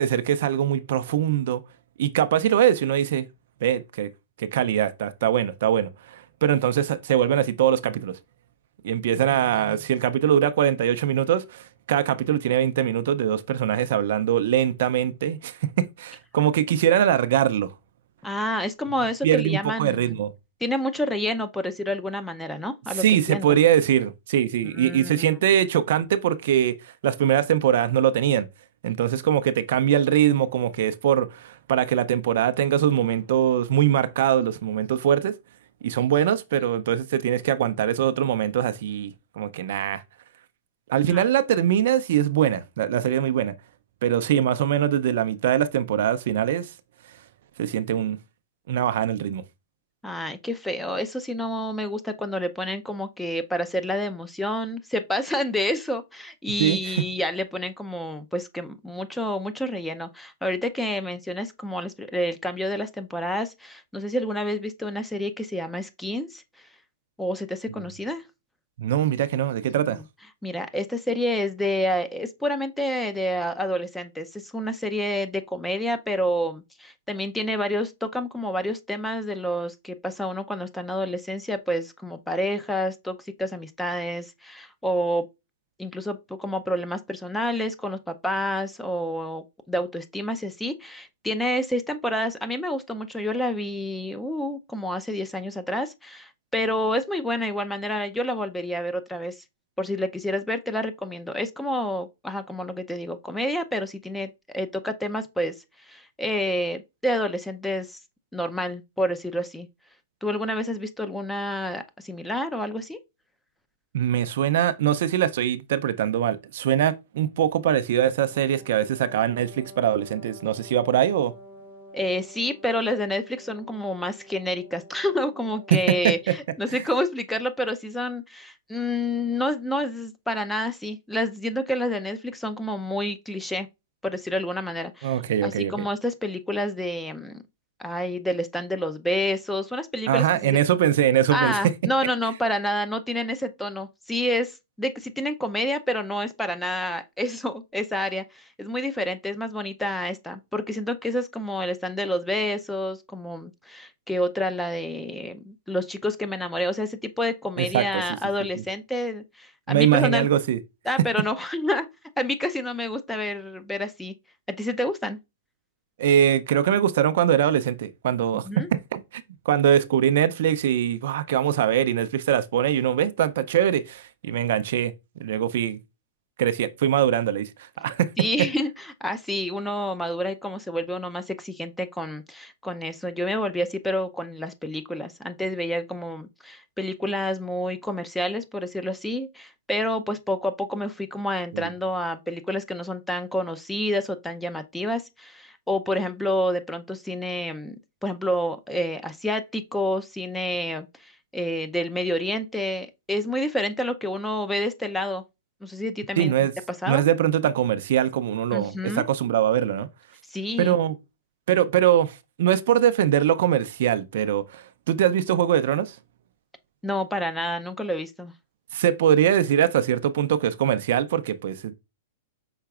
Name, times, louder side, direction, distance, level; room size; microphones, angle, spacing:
voice 1, 0.0-1.6 2.0-3.2 3.6-4.1 4.4-8.2 8.8-17.7 19.2-20.3 22.9-28.5 28.8-35.3 35.8-40.0 40.9-43.5 44.0-46.7 47.6-48.2 48.7-49.4 56.6-57.0 68.8-70.0 113.9-121.3 125.9-126.1 126.7-126.8 135.0-135.9 140.1-141.6 157.6-157.9 159.7-160.6 166.0-174.9 175.2-175.8 176.4-178.1 191.5-191.7 206.2-206.5 206.9-209.9 210.6-211.0 211.5-216.0 218.7-221.7, right 10 dB, 65° right, 0.4 m, -22 dB
voice 2, 18.2-20.2 20.6-23.6 24.7-25.4 41.1-41.2 50.0-66.4 67.2-68.2 69.9-70.0 70.4-85.3 85.8-99.3 99.8-105.5 105.9-108.0 108.3-109.7 110.2-113.0 121.9-133.7 134.0-137.4 137.8-140.6 141.3-160.3 160.9-161.9 162.2-164.1 164.5-165.2 168.5-168.7 178.2-197.8 198.0-205.2 205.6-206.5 206.8-207.0 208.5-209.0 210.3-210.8 216.8-218.3, left 1 dB, 5° left, 0.5 m, -28 dB
Wind instrument woodwind instrument, 118.2-126.4, equal, 50° left, 1.9 m, -48 dB
5.7 x 3.9 x 2.3 m
hypercardioid pair, 140°, 0 cm